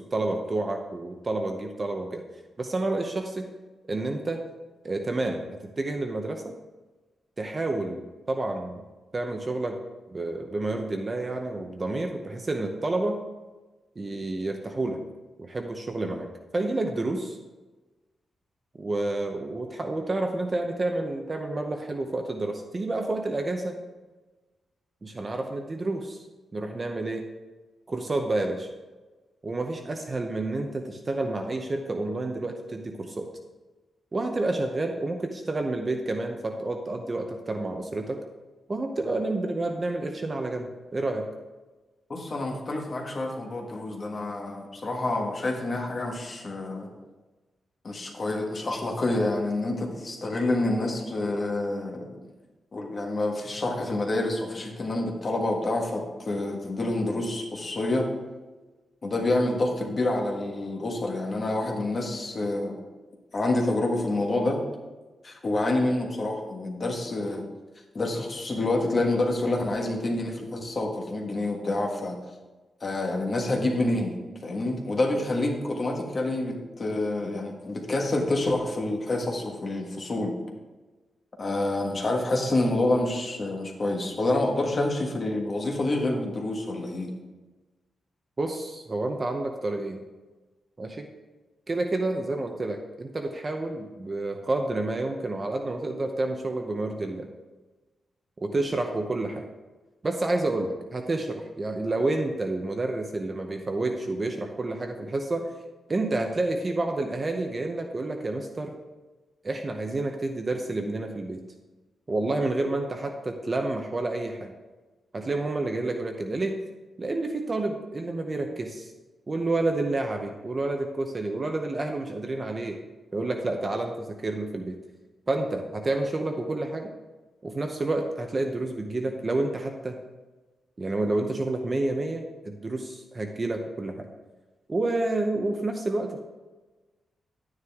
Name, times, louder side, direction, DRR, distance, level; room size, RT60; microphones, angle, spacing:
voice 1, 0.0-2.2 2.6-3.5 3.9-4.4 4.8-5.4 5.8-6.4 7.4-8.8 9.1-9.8 10.1-13.2 14.0-15.0 15.4-16.3 16.5-17.4 18.8-23.7 25.0-26.2 26.5-27.2 27.9-28.7 29.4-33.3 34.1-38.2 38.7-41.2 88.4-90.0 90.8-91.1 91.7-97.3 98.4-99.5 100.0-105.5 105.9-108.8 109.4-111.4 112.1-114.5 115.1-116.6 117.0-118.9 119.3-122.8 123.1-124.8 125.3-126.9 127.4-130.0 130.8-134.1 134.7-136.2, right 2 dB, 25° right, 4 dB, 0.7 m, -29 dB
voice 2, 42.1-46.9 47.8-52.2 52.7-58.1 59.0-62.8 63.3-64.6 65.2-67.5 67.9-72.2 72.8-74.1 74.4-80.3 81.4-87.1, left 2 dB, 30° left, 0 dB, 1.6 m, -27 dB
11.0 x 9.7 x 3.6 m, 1.2 s
wide cardioid pair, 175°, 0 cm